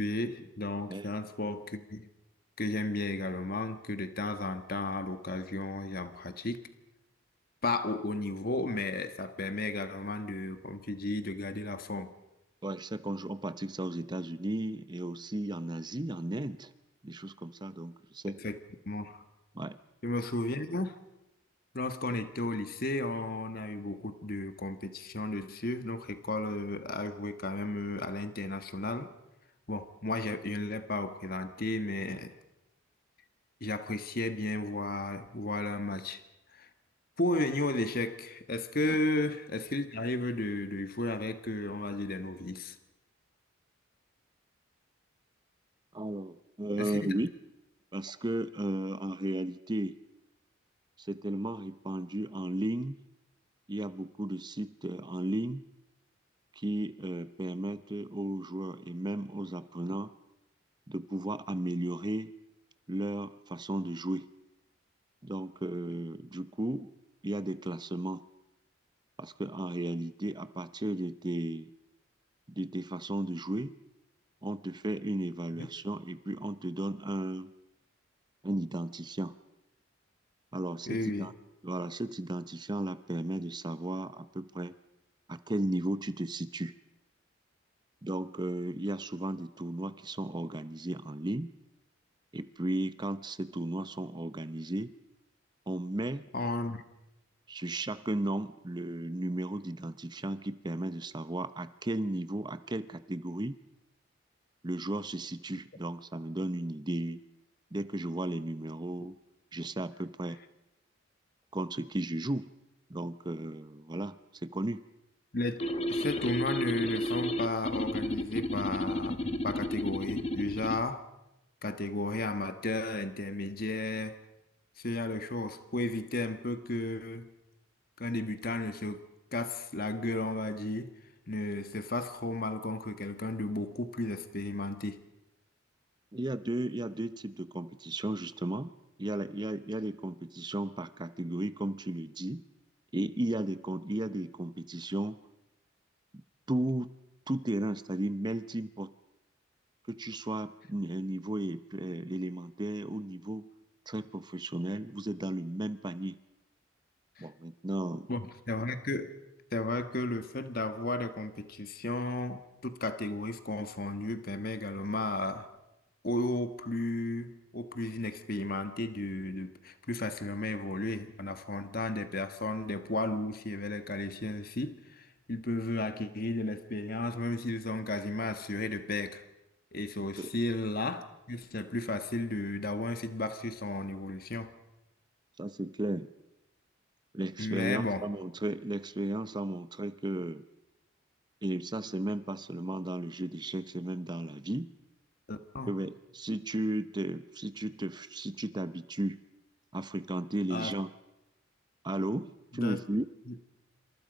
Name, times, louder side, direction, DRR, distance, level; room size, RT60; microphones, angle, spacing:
voice 1, 0.0-2.1 2.6-6.6 7.6-12.1 18.4-18.6 18.9-19.2 20.0-20.9 21.7-29.1 29.7-32.3 33.6-36.2 36.5-36.7 37.2-42.7 46.8-47.1 75.6-75.7 80.9-81.3 96.3-96.8 115.3-115.6 115.9-121.0 121.6-124.2 124.8-127.3 128.0-130.9 131.3-135.0 157.2-157.3 158.1-159.1 159.5-165.5 166.0-179.2 179.7-184.5 187.4-188.1 195.3-195.7 200.5-200.7 202.5-202.8 203.3-203.4, left 2 dB, 45° left, 9 dB, 1.5 m, -34 dB
voice 2, 12.6-16.7 17.0-18.4 19.5-19.8 45.9-47.3 47.9-49.9 51.0-53.0 53.7-55.7 56.6-60.1 60.9-62.3 62.9-64.3 65.2-66.9 67.2-68.2 69.2-71.7 72.6-73.8 74.4-77.5 78.4-79.4 80.5-81.3 81.6-84.7 85.3-86.7 88.0-91.5 92.3-94.9 95.7-96.3 97.5-103.6 104.6-107.2 107.7-109.2 109.5-110.4 111.5-112.5 112.9-114.2 114.4-114.8 136.1-138.7 139.0-142.4 142.9-145.2 146.5-146.9 147.3-148.9 149.9-153.5 153.9-156.2 157.2-158.1 180.2-180.3 185.4-186.1 187.1-190.4 191.4-194.7 195.7-199.2 199.7-200.9 201.8-203.1, right 1 dB, 20° right, 13 dB, 0.8 m, -35 dB
sound 1, 115.6-120.8, left 1 dB, 30° left, 1.3 m, -32 dB
27.5 x 27.0 x 5.3 m, 0.92 s
head